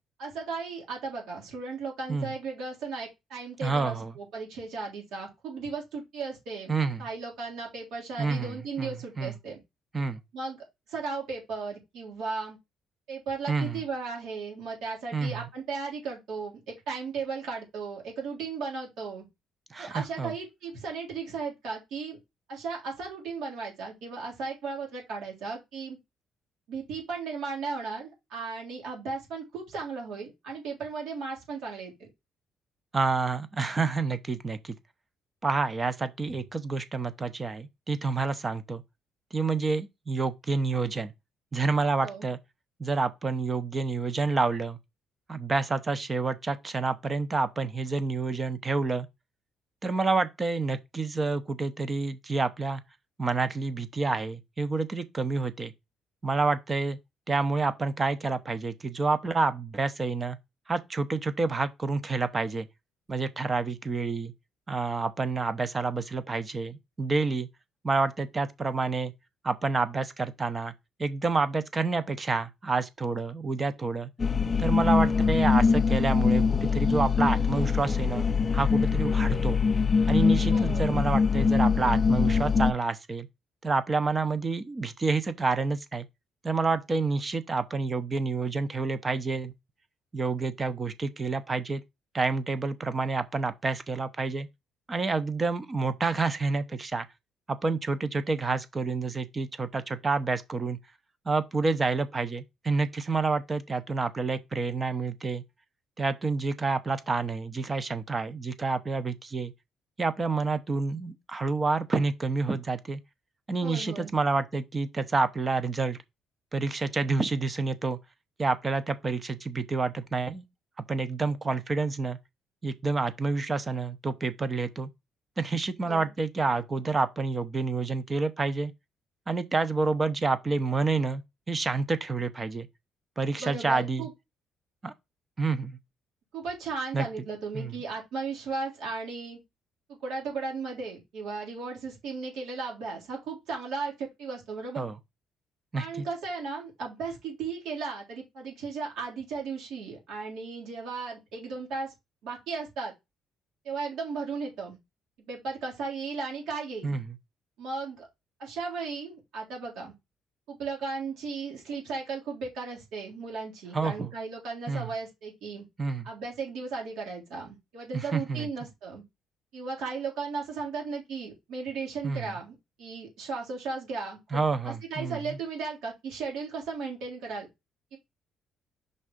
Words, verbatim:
असं काही आता बघा स्टुडंट लोकांचं हं. एक वेगळं असतं ना, एक टाईम टेबल हो, हो. असतो परीक्षेच्या आधीचा. खूप दिवस सुट्टी असते. हं. काही लोकांना पेपरच्या हं, आधी दोन हं, तीन हं, दिवस सुट्टी हं, असते. हं. मग सराव पेपर किंवा पेपरला हं, किती हं. वेळ आहे, मग हं, त्यासाठी हं. आपण तयारी करतो, एक टाईम टेबल काढतो, एक रुटीन बनवतो. तर अशा हो. काही टिप्स आणि ट्रिक्स आहेत का, की अशा असा रुटीन बनवायचा किंवा असा एक वेळापत्रक काढायचा, की भीती पण निर्माण नाही होणार आणि अभ्यास पण खूप चांगला होईल आणि पेपरमध्ये मार्क्स पण चांगले येतील? अ, नक्कीच, नक्कीच. पहा यासाठी एकच गोष्ट महत्त्वाची आहे, ती तुम्हाला सांगतो. ती म्हणजे योग्य नियोजन. जर मला हो. वाटतं, जर आपण योग्य नियोजन लावलं, अभ्यासाचा शेवटच्या क्षणापर्यंत आपण हे जर नियोजन ठेवलं, तर मला वाटतंय नक्कीच अ, कुठेतरी जी आपल्या मनातली भीती आहे, हे कुठेतरी कमी होते. मला वाटतंय त्यामुळे आपण काय केला पाहिजे, की जो आपला अभ्यास आहे ना, हा छोटे-छोटे भाग करून केला पाहिजे. म्हणजे ठराविक वेळी अ, आपण अभ्यासाला बसलं पाहिजे डेली. मला वाटतं त्याचप्रमाणे आपण अभ्यास करताना एकदम अभ्यास करण्यापेक्षा आज थोडं, उद्या थोडं, तर मला वाटतंय असं केल्यामुळे कुठेतरी जो आपला आत्मविश्वास आहे ना, हा कुठेतरी वाढतो. आणि निश्चितच जर मला वाटतंय जर आपला आत्मविश्वास चांगला असेल, तर आपल्या मनामध्ये भीती यायचं कारणच नाही. तर मला वाटतंय निश्चित आपण योग्य नियोजन ठेवले पाहिजे. योग्य त्या गोष्टी केल्या पाहिजेत. टाईम टेबल प्रमाणे आपण अभ्यास केला पाहिजे आणि एकदम मोठा घास घेण्यापेक्षा आपण छोटे-छोटे घास करून जसे की छोटा-छोटा अभ्यास करून अ, पुढे जायला पाहिजे. तर नक्कीच मला वाटतं त्यातून आपल्याला एक प्रेरणा मिळते. त्यातून जे काही आपला ताण आहे, जी काही शंका आहे, जी काही आपल्याला भीती आहे, ही आपल्या मनातून हळूवारपणे कमी होत जाते आणि होय, निश्चितच होय. मला वाटतं की त्याचा आपल्याला रिझल्ट परीक्षेच्या दिवशी दिसून येतो. की आपल्याला त्या परीक्षेची भीती वाटत नाही. आपण एकदम कॉन्फिडन्सनं, एकदम आत्मविश्वासानं तो पेपर लिहितो. तर निश्चित मला हो. वाटतंय की अगोदर आपण योग्य नियोजन केलं पाहिजे आणि त्याचबरोबर जे आपले मन आहे ना, हे शांत ठेवले पाहिजे. परीक्षेच्या बरोबर. आधी खूप अ, हं, हं. खूपच छान नक्कीच. सांगितलं तुम्ही, हं. की आत्मविश्वास आणि तुकड्या-तुकड्यांमध्ये किंवा रिवॉर्ड सिस्टमने केलेला अभ्यास हा खूप चांगला इफेक्टिव्ह असतो, बरोबर? हो. पण नक्कीच. कसं आहे ना, अभ्यास कितीही केला तरी परीक्षेच्या आधीच्या दिवशी आणि जेव्हा एक दोन तास बाकी असतात, तेव्हा एकदम भरून येतं, की पेपर कसा येईल आणि काय येईल? हं, हं. मग अशा वेळी आता बघा, खूप लोकांची स्लीप सायकल खूप बेकार असते मुलांची. हो, कारण हो. काही लोकांना हं, हं. सवय असते, की हं, अभ्यास एक दिवस आधी करायचा किंवा त्यांचं रुटीन नक्कीच. नसतं किंवा काही लोकांना असं सांगतात ना, की मेडिटेशन हं. करा, की श्वासोश्वास घ्या. खूप हो, हो. असे काही सल्ले हं. तुम्ही द्याल का, की शेड्यूल कसं मेंटेन कराल? की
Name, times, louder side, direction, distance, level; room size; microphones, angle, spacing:
voice 1, 0.2-9.6 10.3-10.6 10.9-12.6 13.1-19.3 19.8-22.2 22.5-26.0 26.7-32.1 42.0-42.3 80.5-80.9 113.6-114.1 125.8-126.1 133.4-134.1 136.3-139.4 139.9-144.9 145.7-151.9 152.2-152.9 153.6-154.8 155.3-157.0 157.6-158.1 158.4-159.9 160.5-165.7 166.0-169.0 169.5-177.5 177.9-178.0, right 4 dB, 75° right, 3.6 m, -36 dB
voice 2, 3.6-4.1 6.7-7.0 8.2-9.3 9.9-10.2 13.5-13.8 15.1-15.4 19.7-20.3 32.9-34.7 35.4-38.8 39.3-41.1 41.5-42.4 42.8-44.8 45.3-49.1 49.8-52.8 53.2-55.7 56.2-57.0 57.3-60.4 60.7-62.7 63.1-64.3 64.7-67.5 67.8-69.1 69.4-70.7 71.0-74.1 74.6-78.3 78.5-79.6 80.1-83.3 83.6-86.1 86.4-89.5 90.1-91.8 92.1-94.5 94.9-97.1 97.5-100.8 101.3-105.4 106.0-109.5 110.0-113.0 113.5-116.0 116.5-118.0 118.4-120.4 120.9-122.2 122.6-124.9 125.4-128.7 129.3-132.7 133.2-134.1 134.8-134.9 135.4-135.8 136.9-137.1 137.5-137.7 144.8-144.9 145.7-146.1 156.8-157.1 163.7-164.1 164.7-164.9 165.8-166.1 167.9-168.5 172.0-172.3 174.3-175.4, right 4 dB, 20° right, 0.7 m, -28 dB
sound 1, 74.2-82.7, left 5 dB, 20° left, 0.4 m, -23 dB
5.5 x 3.6 x 4.9 m
cardioid pair, 160°, 0 cm